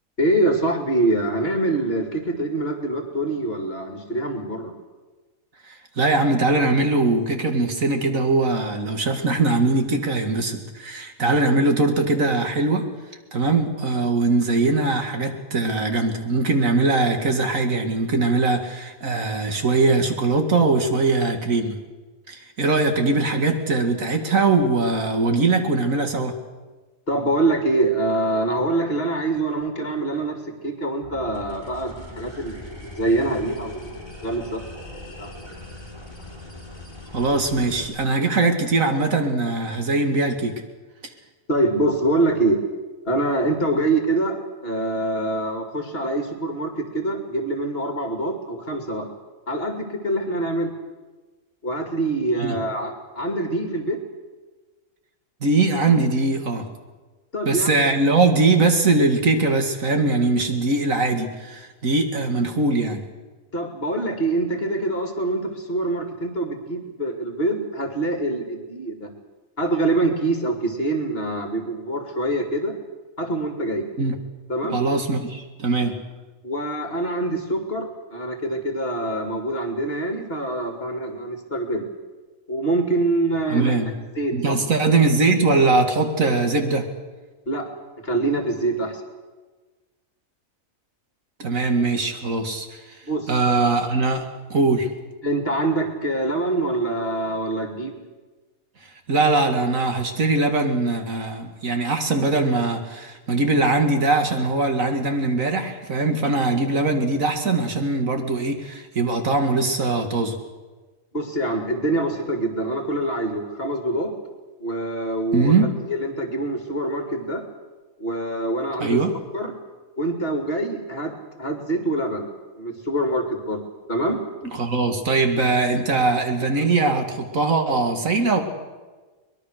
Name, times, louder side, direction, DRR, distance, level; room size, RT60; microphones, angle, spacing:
voice 1, 0.2-4.7 27.1-34.6 34.9-35.3 41.5-42.6 43.0-49.1 49.5-50.7 51.6-54.0 57.3-57.7 63.5-69.1 69.6-72.7 73.2-73.8 74.5-74.8 76.4-81.8 82.5-83.7 84.2-84.6 87.5-87.7 88.0-89.0 93.1-93.3 95.2-98.0 111.1-114.1 114.6-115.6 115.9-117.4 118.0-119.0 119.3-119.5 120.0-121.1 121.4-122.3 122.6-123.6 123.9-124.2, right 2 dB, 45° left, 4 dB, 2.9 m, -25 dB
voice 2, 5.7-12.9 13.3-21.8 22.3-26.3 37.1-40.6 43.7-43.8 52.4-52.5 55.4-56.7 57.5-63.0 74.0-74.2 74.7-76.0 83.5-83.9 84.3-86.9 91.4-92.8 93.3-94.9 99.1-110.4 115.3-115.7 118.8-119.1 124.6-128.4, right 3 dB, 70° right, 5 dB, 2.5 m, -21 dB
sound 1, 31.0-37.9, left 2 dB, 15° left, 6.8 m, -40 dB
23.5 x 21.0 x 6.6 m, 1.3 s
omnidirectional pair, 1.5 m